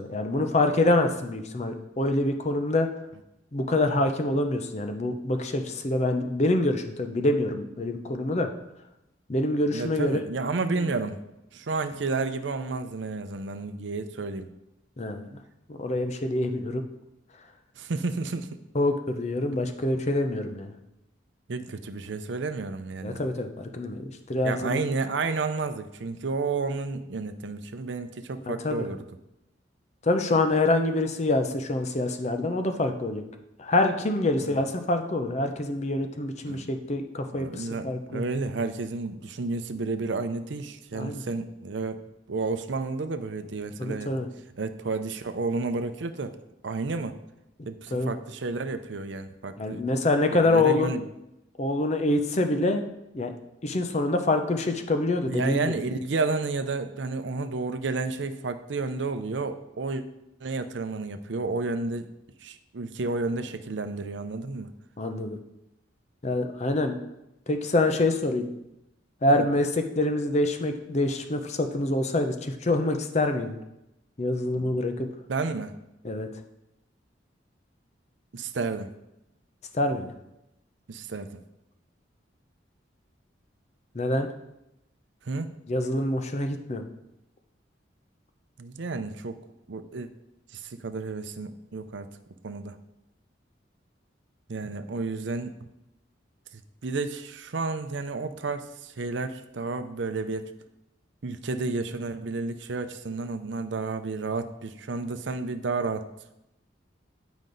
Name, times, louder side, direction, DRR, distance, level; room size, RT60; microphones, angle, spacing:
voice 1, 0.0-2.9 3.5-8.5 9.3-10.2 15.0-15.3 15.7-16.8 18.7-20.7 23.0-24.8 28.4-28.9 30.0-33.2 33.6-38.2 40.9-41.2 43.8-44.3 47.9-48.1 49.6-50.9 51.6-52.8 53.1-53.3 53.6-55.7 65.0-65.4 66.2-67.0 67.5-68.5 69.2-73.6 74.2-75.1 76.0-76.3 79.7-80.1 83.9-84.3 85.7-86.8, left 2 dB, 35° left, 6 dB, 0.6 m, -26 dB
voice 2, 9.7-11.2 11.5-14.5 17.8-18.6 21.5-23.2 24.4-29.1 34.4-34.6 36.5-36.7 37.3-42.0 42.3-44.2 44.6-46.4 46.6-47.1 47.7-49.8 50.3-51.0 55.2-60.0 60.4-62.1 62.4-64.7 69.3-69.5 74.6-74.7 75.3-75.7 78.3-78.9 80.9-81.4 85.3-85.5 88.6-89.4 89.7-90.1 90.5-92.1 92.4-92.8 94.5-95.7 96.8-100.4 101.2-106.1, right 3 dB, 75° right, 9 dB, 0.6 m, -31 dB
9.3 x 5.1 x 3.9 m, 0.88 s
head